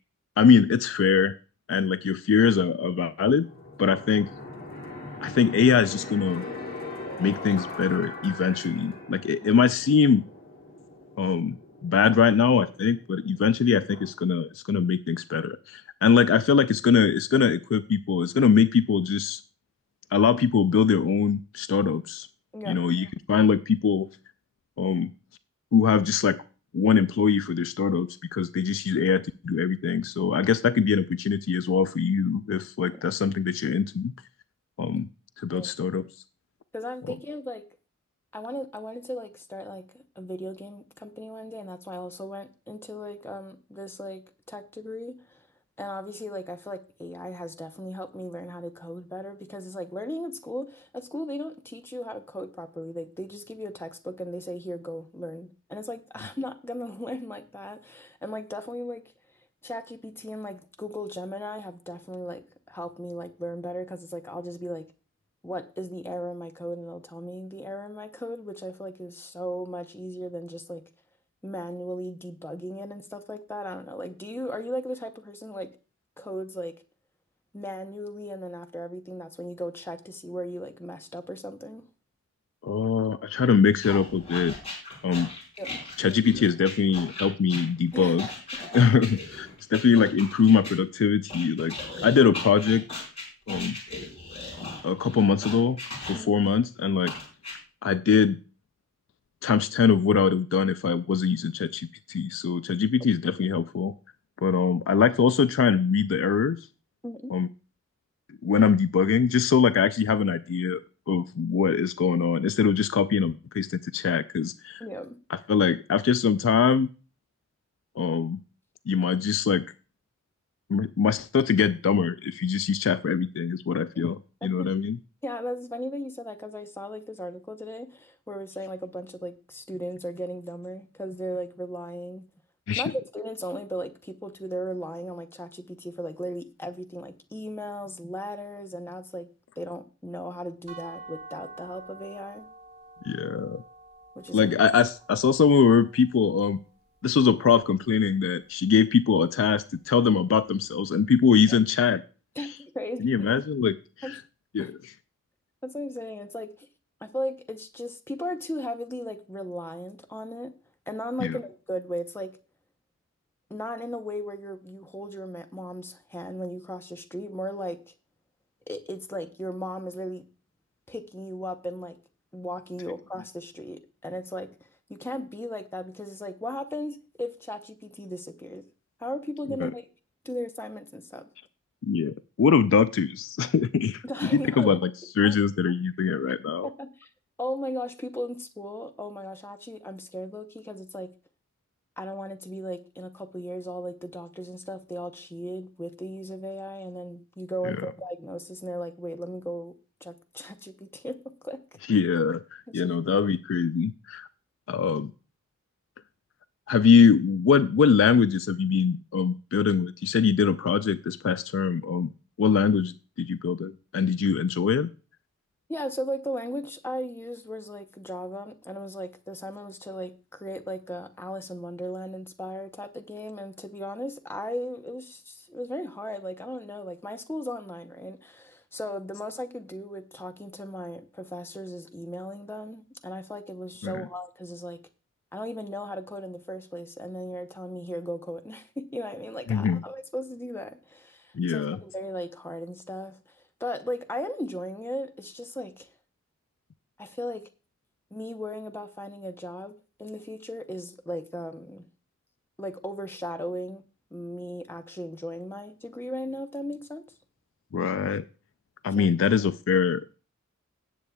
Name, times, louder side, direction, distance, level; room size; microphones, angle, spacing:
voice 1, 0.4-1.3 1.7-3.5 3.8-4.3 5.2-6.4 7.2-10.3 11.2-11.6 11.8-19.4 20.1-22.3 22.7-24.1 24.8-25.1 25.7-26.4 26.7-34.1 34.8-35.1 35.4-36.0 37.1-37.2 82.6-84.5 85.0-85.3 86.0-88.3 88.7-91.7 92.0-92.8 93.5-93.8 94.8-95.8 96.0-97.1 97.8-98.4 99.4-103.9 104.4-106.6 107.3-107.5 108.4-110.8 111.1-114.8 115.3-116.9 118.0-118.4 118.9-119.7 120.7-125.0 132.7-132.8 143.0-143.6 144.3-146.6 147.0-152.0 153.0-153.8 154.0-154.2 154.5-154.9 161.2-161.4 179.6-179.7 181.8-184.9 185.2-186.7 197.7-197.8 201.9-204.3 204.7-205.1 206.7-212.1 212.4-214.9 233.8-234.0 239.5-239.8 241.3-241.8 257.7-258.2 258.8-260.0, left 6 dB, 70° left, 0.4 m, -22 dB
sound 1, 3.4-14.1, left 2 dB, 50° left, 1.8 m, -40 dB
voice 2, 36.7-37.6 38.3-45.5 45.8-59.1 59.6-64.9 65.4-70.8 71.4-75.7 76.2-76.8 77.5-81.8 85.6-85.8 87.9-88.2 96.1-96.3 107.0-107.3 114.8-115.2 123.9-124.0 124.4-124.7 125.2-132.3 132.7-139.3 139.6-142.5 144.2-144.5 151.5-151.6 152.4-153.3 154.0-154.1 154.6-154.7 155.6-156.7 157.0-160.5 160.9-162.4 163.5-167.9 168.7-170.3 170.9-172.0 172.3-174.6 174.9-178.6 179.0-179.9 180.2-181.3 184.0-184.8 185.2-185.4 186.6-187.1 187.4-191.1 192.0-201.2 201.4-201.6 202.7-203.0 215.7-234.8 235.3-245.9 247.0-247.5 248.1-251.9 252.6-253.8 254.1-257.0 259.0-259.1, equal, 10° left, 0.7 m, -36 dB
sound 2, 83.8-90.7 91.3-96.5 97.0-97.5, left 2 dB, 30° left, 4.5 m, -37 dB
sound 3, 140.7-146.5, right 3 dB, 35° right, 1.3 m, -47 dB
17.5 x 8.3 x 2.3 m
head